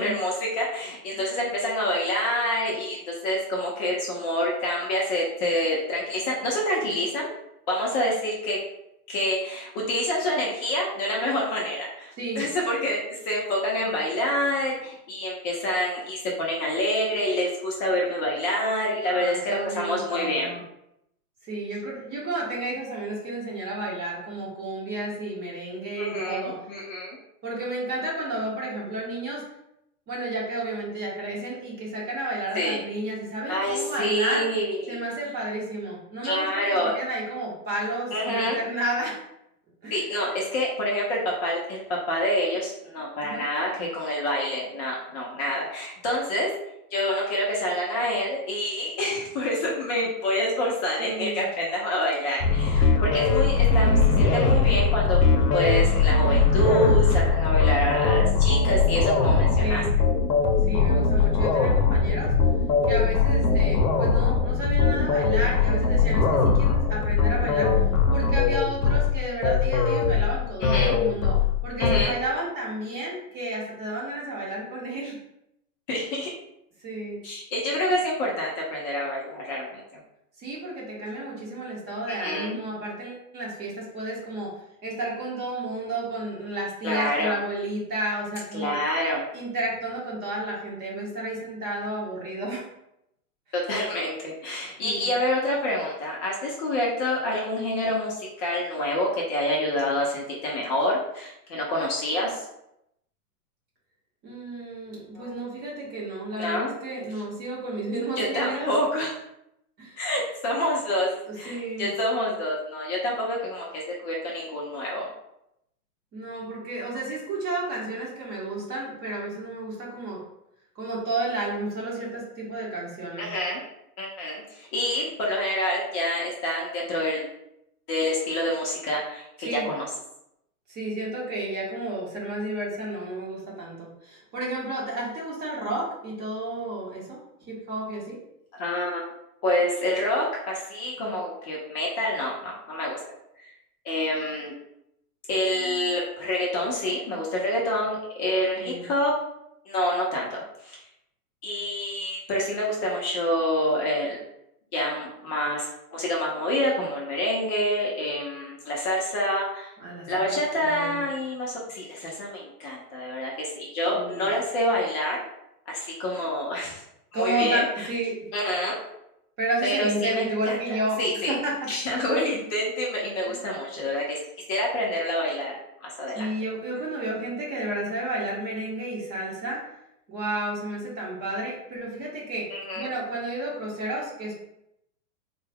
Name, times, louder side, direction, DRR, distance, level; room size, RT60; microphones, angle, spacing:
voice 1, 0.0-7.3 7.7-8.6 9.1-20.5 26.0-27.2 32.5-32.8 33.5-35.0 36.2-36.9 38.1-38.6 39.9-41.8 42.1-46.5 46.9-55.2 55.5-59.8 70.6-71.0 71.8-72.1 75.9-76.3 77.2-79.8 82.1-82.6 86.8-87.3 88.5-89.2 93.5-102.4 105.1-105.3 106.4-106.7 108.2-109.1 110.0-111.1 111.4-115.1 123.2-123.6 124.0-127.2 127.9-129.9 138.6-139.0 139.4-143.0 143.4-143.5 143.8-144.5 145.3-149.1 149.7-150.8 151.4-154.2 154.7-159.7 160.1-165.2 165.7-166.8 167.1-167.9 168.3-168.8 169.6-170.6 171.0-171.3 171.7-174.2 174.5-175.5 175.8-176.3 182.5-182.9, left 1 dB, 30° left, -3 dB, 0.7 m, -27 dB
voice 2, 19.0-20.6 21.4-26.6 27.4-29.4 30.1-34.4 34.9-36.6 36.9-39.2 39.8-40.0 43.2-43.5 51.0-51.4 59.6-59.9 60.7-62.3 62.8-71.3 71.6-75.2 76.8-77.2 80.4-84.5 84.8-88.8 89.3-92.7 94.8-95.2 104.2-108.7 109.8-110.0 111.2-111.9 116.1-120.2 120.7-123.3 129.4-129.7 130.7-137.2 137.5-138.2 148.5-148.9 159.8-160.3 160.6-161.0 163.9-164.3 167.1-168.2 169.4-171.0 171.3-171.5 173.3-173.4 176.1-179.6 180.1-182.5 182.7-184.4, right 1 dB, 20° right, -4 dB, 0.9 m, -31 dB
sound 1, 52.4-72.0, left 5 dB, 85° left, 0.8 m, -21 dB
3.8 x 2.3 x 3.4 m, 0.81 s
hypercardioid pair, 140°, 46 cm